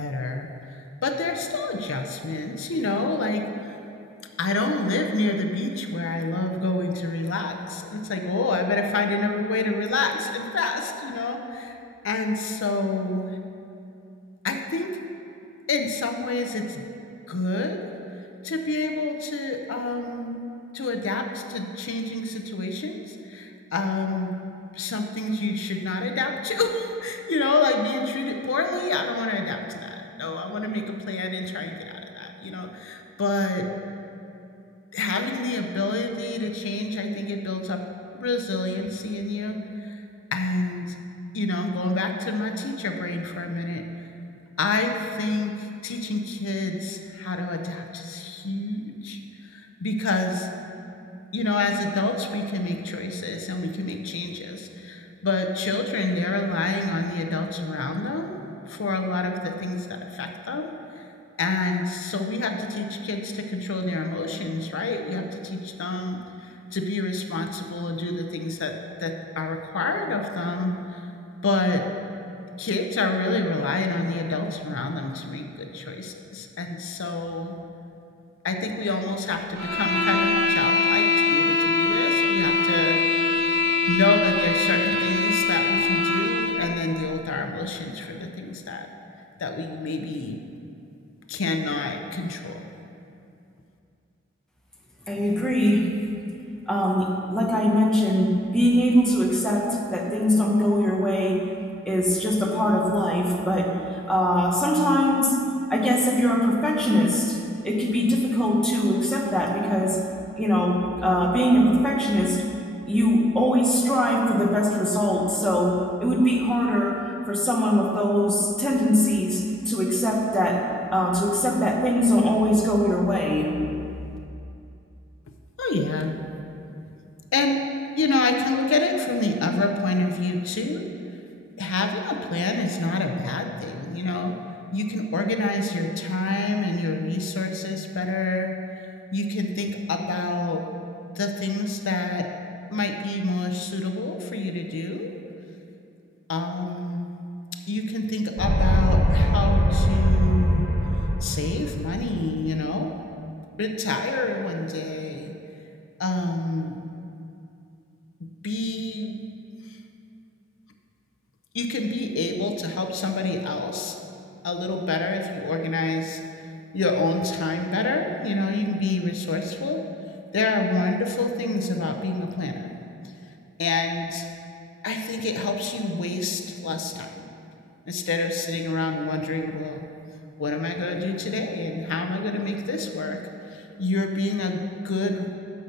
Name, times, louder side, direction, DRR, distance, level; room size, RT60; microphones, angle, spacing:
voice 1, 0.0-3.7 4.4-11.8 12.0-13.4 14.4-15.0 15.7-16.8 17.3-17.9 18.4-20.4 20.7-24.3 24.7-33.7 34.9-37.8 38.1-40.0 40.3-41.0 41.3-43.8 44.6-50.5 51.3-61.0 61.4-71.1 71.4-71.9 72.6-77.5 78.4-83.3 83.9-88.9 89.4-90.4 91.3-92.6 125.6-126.2 127.3-127.6 128.0-130.8 131.6-134.4 134.7-138.5 139.1-140.6 141.1-142.3 142.7-145.1 146.3-147.1 147.7-150.7 151.2-152.9 153.6-155.3 156.0-156.8 158.4-159.2 159.7-159.8 161.5-164.0 164.4-169.8 170.3-172.7 173.0-173.1 173.6-174.3 174.8-177.1 177.9-179.8 180.4-183.2 183.5-185.4, left 3 dB, 85° left, 5 dB, 0.5 m, -27 dB
sound 1, 79.5-86.6, left 3 dB, 55° right, 1.9 m, -22 dB
voice 2, 95.1-95.9 96.7-101.4 101.9-105.4 105.7-107.4 107.6-110.0 110.4-112.4 112.9-117.0 117.3-120.6 120.9-123.5, equal, 5° left, -3 dB, 0.9 m, -22 dB
sound 2, 148.4-151.9, equal, 45° left, 1.4 m, -21 dB
6.4 x 5.5 x 6.5 m, 2.6 s
head